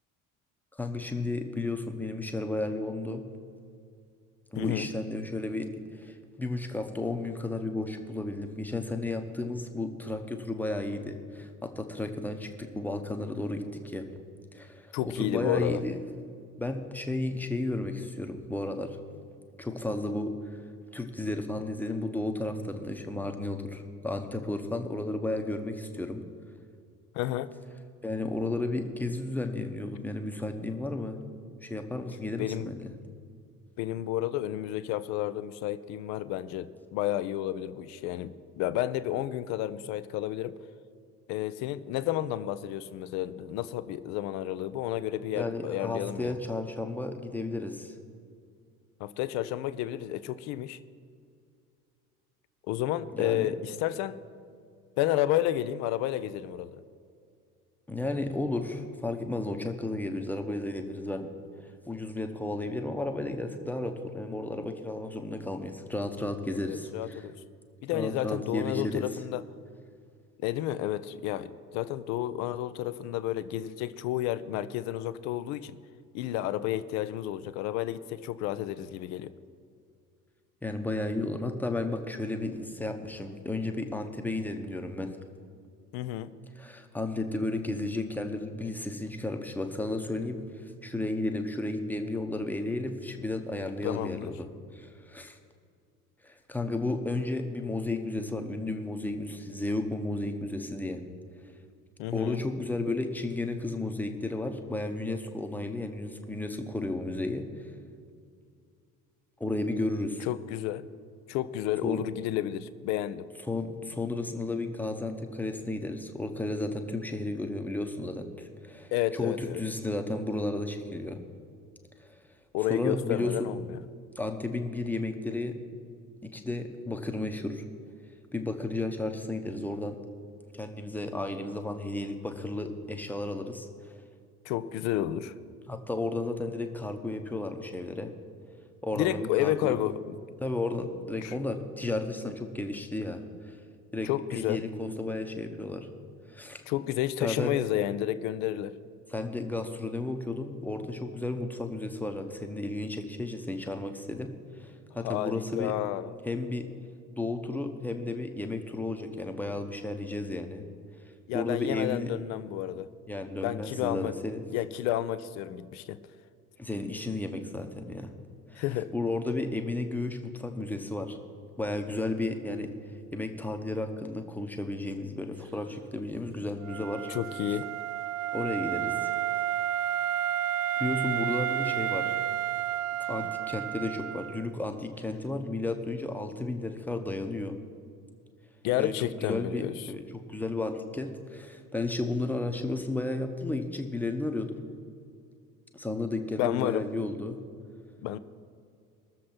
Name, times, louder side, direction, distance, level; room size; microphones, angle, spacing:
voice 1, 0.8-3.2 4.5-14.1 14.5-16.0 16.6-19.0 19.6-20.3 20.9-26.2 28.0-31.2 31.6-32.9 45.4-47.9 53.1-53.5 57.9-61.3 61.9-67.2 67.9-69.0 80.6-85.1 86.6-90.4 90.8-95.4 96.2-101.0 102.1-107.5 109.4-110.3 111.8-112.0 113.5-121.2 122.0-122.1 122.7-123.5 124.2-125.6 126.2-127.6 128.3-130.0 130.5-133.7 135.7-138.1 138.8-139.7 140.4-143.6 143.9-145.9 146.3-146.6 147.2-147.6 149.1-155.8 156.2-156.7 157.2-160.6 161.3-162.1 163.1-164.4 166.6-168.1 168.5-168.6 168.9-171.2 171.6-172.7 173.1-177.1 178.3-179.1 180.8-182.1 183.1-187.6 188.8-188.9 189.2-194.6 195.7-197.4, left 2 dB, 5° left, 1.0 m, -33 dB
voice 2, 4.6-4.9 14.9-15.8 27.1-27.5 32.4-32.7 33.8-40.5 41.3-46.4 49.0-50.8 52.7-54.2 55.0-56.8 66.5-67.3 67.8-69.4 70.4-75.8 76.1-79.3 85.9-86.3 93.8-94.3 102.0-102.4 110.3-110.8 111.3-113.3 118.9-119.6 122.5-123.8 134.5-135.3 138.9-140.2 141.2-141.4 144.0-144.6 146.7-148.7 155.0-156.1 161.3-162.9 163.4-164.1 164.5-166.0 168.6-168.9 177.1-177.7 188.6-189.7 196.4-196.9 198.0-198.2, left 13 dB, 35° left, 0.5 m, -31 dB
Wind instrument woodwind instrument, 176.6-184.4, right 12 dB, 35° right, 0.4 m, -31 dB
20.0 x 7.2 x 4.6 m
figure-of-eight pair, 65°, 47 cm